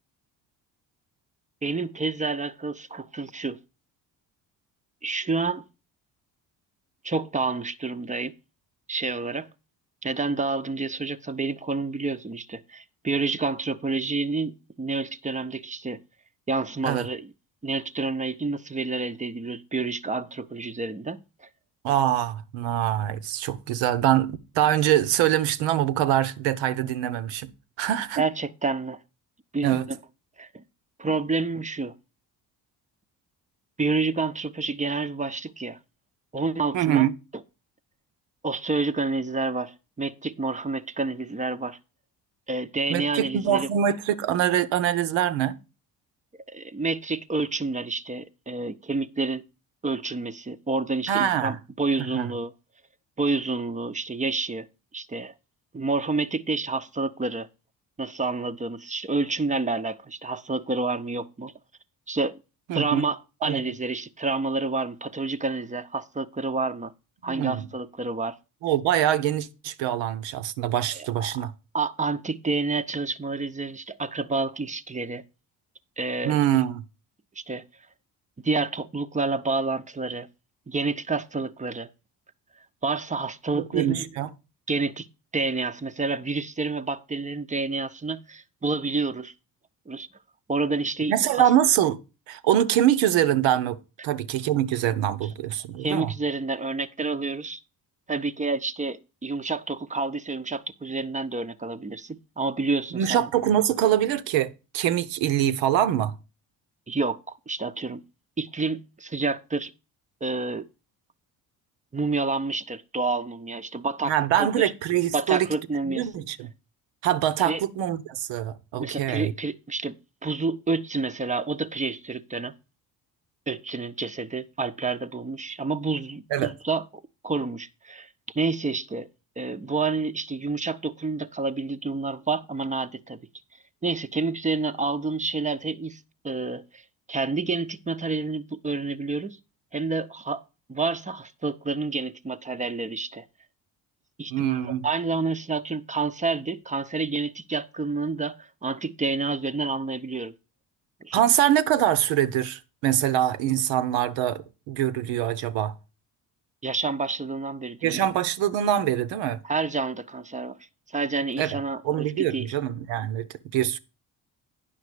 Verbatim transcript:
Benim tezle alakalı sıkıntım şu. Şu an çok dağılmış durumdayım şey olarak. Neden dağıldım diye soracaksan benim konumu biliyorsun işte. Biyolojik antropolojinin Neolitik dönemdeki işte Evet. yansımaları, Neolitik dönemle ilgili nasıl veriler elde ediliyor biyolojik antropoloji üzerinden. Aa, nice. Çok güzel. Ben daha önce söylemiştin ama bu kadar detayda dinlememişim. Gerçekten mi? Evet. Üzüldüm. Problemim şu. Biyolojik antropoloji genel bir başlık ya. Onun Hı hı. altında osteolojik analizler var. Metrik, morfometrik analizler var. E, D N A Metrik analizleri, morfometrik anali- analizler ne? e, metrik ölçümler işte e, kemiklerin ölçülmesi. Oradan işte insan Ha. boy Hı hı. uzunluğu, boy uzunluğu, işte yaşı, işte morfometrik de işte hastalıkları nasıl anladığımız işte ölçümlerle alakalı işte hastalıkları var mı yok mu? İşte Hı hı. travma analizleri işte travmaları var mı? Patolojik analizler hastalıkları var mı? Hangi Hı. hastalıkları var? O bayağı geniş bir alanmış aslında başlı başına. A- antik D N A çalışmaları üzerine işte akrabalık ilişkileri, e, Hmm. işte diğer topluluklarla bağlantıları, genetik hastalıkları, varsa Çok iyiymiş hastalıkların ya. genetik D N A'sı. Mesela virüslerin ve bakterilerin D N A'sını bulabiliyoruz. Oradan işte Mesela has- nasıl? Onu kemik üzerinden mi? Tabii ki kemik üzerinden buluyorsunuz, değil kemik mi? üzerinden örnekler alıyoruz. Tabii ki eğer işte yumuşak doku kaldıysa yumuşak doku üzerinden de örnek alabilirsin. Ama biliyorsun Yumuşak sen doku nasıl kalabilir ki? Kemik iliği falan mı? yok. İşte atıyorum iklim sıcaktır, e, mumyalanmıştır. Doğal mumya. İşte Ha, ben direkt bataklıktır. prehistorik Bataklık düşündüğüm mumyası. için. Ha, Pre, bataklık mumyası. mesela pre, Okey. pre- işte buzu Ötzi mesela o da prehistorik dönem. Ötzi'nin cesedi Alplerde bulmuş ama buz Evet. buzda korunmuş. Neyse işte e, bu hani işte yumuşak dokunun da kalabildiği durumlar var ama nadir tabii ki. Neyse kemik üzerinden aldığımız şeylerde hem biz e, kendi genetik materyalini bu- öğrenebiliyoruz hem de ha- varsa hastalıklarının genetik materyalleri işte. İşte Hmm. aynı zamanda mesela atıyorum kanserdi. Kansere genetik yatkınlığını da antik D N A üzerinden anlayabiliyoruz. Kanser ne kadar süredir mesela insanlarda görülüyor acaba? Yaşam başladığından beri Yaşam dünyada. başladığından beri değil mi? Her canlıda kanser var. Sadece hani Evet. insana Onu özgü biliyorum değil. canım. Yani bir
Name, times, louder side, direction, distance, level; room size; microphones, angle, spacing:
voice 1, 1.6-3.6 5.0-5.6 7.0-8.3 8.9-9.5 10.0-16.0 16.5-17.3 17.6-21.5 28.2-29.0 29.5-30.0 30.4-30.6 31.0-31.9 33.8-35.8 36.3-37.1 38.4-41.8 42.5-43.7 46.5-49.4 49.8-52.5 53.2-54.7 54.9-55.3 55.7-57.5 58.0-61.5 62.1-62.4 62.7-66.9 67.2-68.4 70.9-71.5 71.7-75.2 76.0-76.4 77.4-77.6 78.4-80.3 80.7-81.9 82.8-84.1 84.7-85.1 85.3-89.3 89.9-90.1 90.5-91.5 95.2-95.3 95.8-97.6 98.1-103.3 106.9-107.2 107.5-108.0 108.4-109.7 110.2-110.7 111.9-114.7 115.1-116.1 117.4-117.6 118.8-120.0 120.2-122.5 123.5-128.1 128.3-129.1 129.4-133.2 133.8-139.4 139.7-140.4 140.7-143.3 144.2-150.3 151.0-151.2 156.6-158.1 159.4-160.6 160.9-162.5, right 3 dB, 15° right, 0.7 m, -29 dB
voice 2, 21.8-27.5 27.8-28.2 29.6-29.9 36.7-37.1 42.9-45.6 51.1-51.6 52.1-52.3 62.7-63.0 63.4-63.6 67.2-67.7 68.6-71.5 76.2-76.8 83.5-84.3 91.1-92.0 92.3-93.8 94.0-96.1 102.9-106.1 114.1-115.5 115.9-116.5 117.0-119.3 126.3-126.5 144.3-144.8 151.1-155.7 157.8-159.4 161.4-161.5 161.8-163.8, right 11 dB, 65° right, 0.8 m, -24 dB
9.9 x 5.9 x 4.9 m
hypercardioid pair, 50°, 47 cm